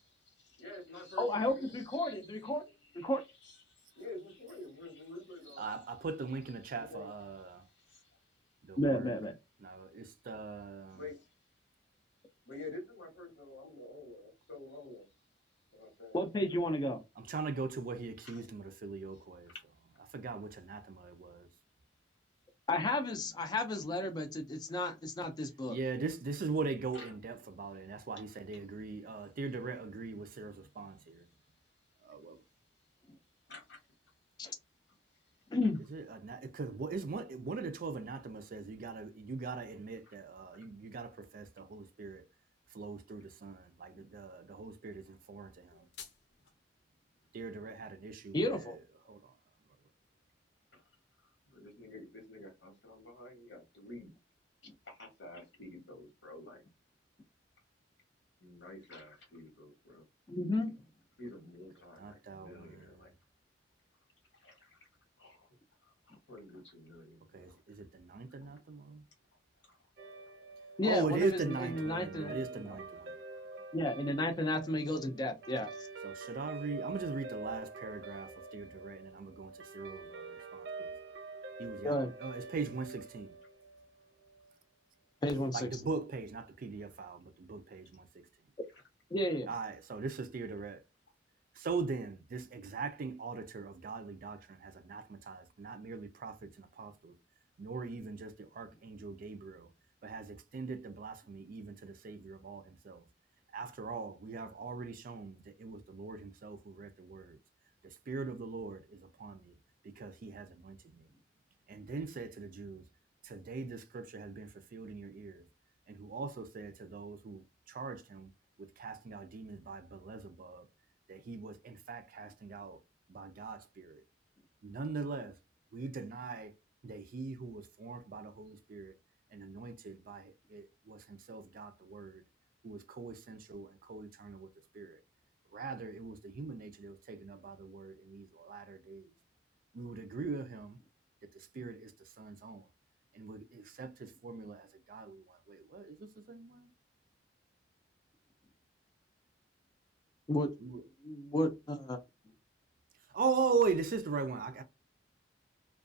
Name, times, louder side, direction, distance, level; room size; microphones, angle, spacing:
voice 1, 0.4-2.2 3.0-3.6 3.9-5.8 6.7-7.4 7.9-8.0 10.9-11.2 12.5-15.0 15.7-16.3 18.2-18.5 19.1-19.2 26.9-27.2 27.7-27.8 28.6-28.7 33.5-33.8 40.1-40.2 50.7-50.8 51.5-54.1 54.8-56.6 58.4-60.0 61.2-63.1 64.4-64.8 65.2-65.5 66.1-67.6 69.7-69.8, left 2 dB, 90° left, 1.1 m, -49 dB
voice 2, 1.2-2.6 2.9-3.2 8.8-9.3 16.1-17.0 22.7-25.8 34.4-34.5 35.5-35.8 48.3-48.8 60.3-60.8 70.8-72.8 73.7-75.7 81.8-82.1 85.2-85.8 89.1-89.5 150.3-150.5 151.0-152.0, left 1 dB, 25° left, 0.4 m, -33 dB
voice 3, 5.6-7.6 8.6-9.1 9.6-11.0 17.2-19.5 20.1-21.5 25.7-31.3 32.0-32.4 35.9-42.2 42.7-45.8 47.3-48.5 49.1-49.2 62.0-62.9 67.3-69.0 70.8-73.1 76.0-80.9 81.6-83.3 85.5-88.2 89.5-90.8 91.6-97.1 97.6-99.7 100.0-103.0 103.5-107.4 108.1-109.5 110.0-111.0 111.7-112.8 113.2-115.4 115.9-117.4 117.7-118.3 118.6-120.6 121.1-122.8 123.1-124.0 124.6-125.3 125.7-126.5 126.8-128.9 129.3-132.2 132.6-134.5 134.7-135.0 135.5-139.0 139.7-140.8 141.5-141.9 142.2-142.6 143.1-146.7 150.6-150.8 153.1-154.6, right 4 dB, 50° right, 0.4 m, -40 dB
sound 1, 45.5-46.5, left 7 dB, 70° left, 0.7 m, -52 dB
Guitar, 70.0-84.5, right 3 dB, 85° right, 0.7 m, -47 dB
2.4 x 2.2 x 2.5 m
head